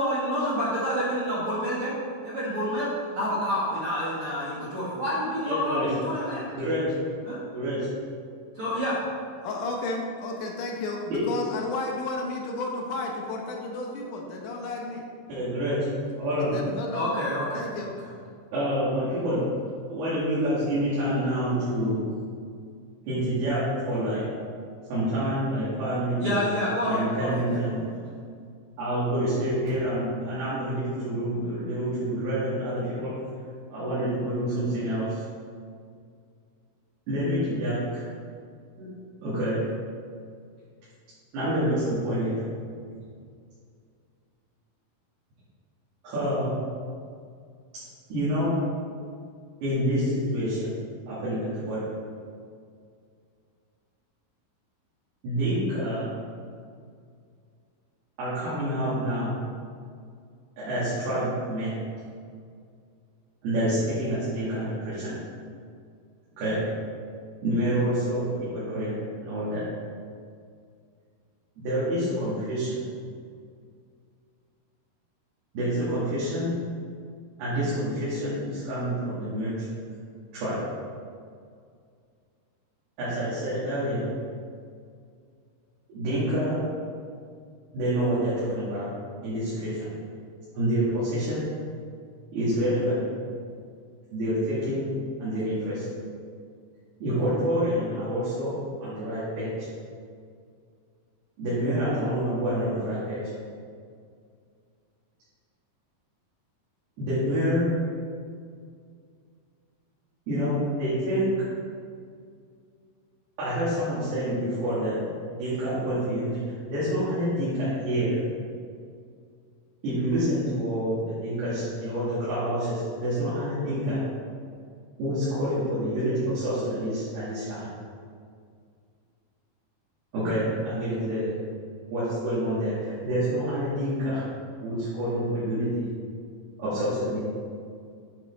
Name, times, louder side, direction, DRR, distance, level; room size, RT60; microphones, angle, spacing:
voice 1, 0.0-1.9 2.2-6.5 7.3-7.4 8.5-9.0 16.9-17.9 26.2-27.6, equal, 60° right, -7 dB, 1.5 m, -28 dB
voice 2, 5.4-5.9 6.5-6.9 7.2-7.9 11.1-11.2 15.3-15.8 16.2-16.5 18.5-19.5 19.9-22.1 23.0-24.3 24.9-26.5 26.8-27.9 28.8-33.2 33.7-35.2 37.1-38.1 38.8-38.9 39.2-39.6 41.3-42.4 46.0-46.5 48.1-48.6 49.6-50.7 51.1-51.9 55.2-56.1 58.2-59.4 60.6-61.8 63.4-65.2 66.4-66.6 67.4-69.6 71.6-72.8 75.5-76.6 77.4-79.5 80.3-80.6 83.0-84.1 85.9-86.6 87.7-88.9 89.2-89.9 90.5-91.5 92.3-93.0 94.1-94.9 95.2-95.9 97.0-99.7 101.4-103.2 107.0-107.7 110.3-111.4 113.4-115.0 115.3-118.2 119.8-124.0 125.0-127.7 130.1-131.4 131.9-134.2 134.6-135.8 136.6-137.2, equal, 75° right, -12 dB, 4.4 m, -27 dB
voice 3, 9.4-15.0 16.5-17.2 17.5-17.9, left 2 dB, 70° left, 0 dB, 2.1 m, -32 dB
9.8 x 7.0 x 3.9 m, 2.2 s
omnidirectional pair, 4.6 m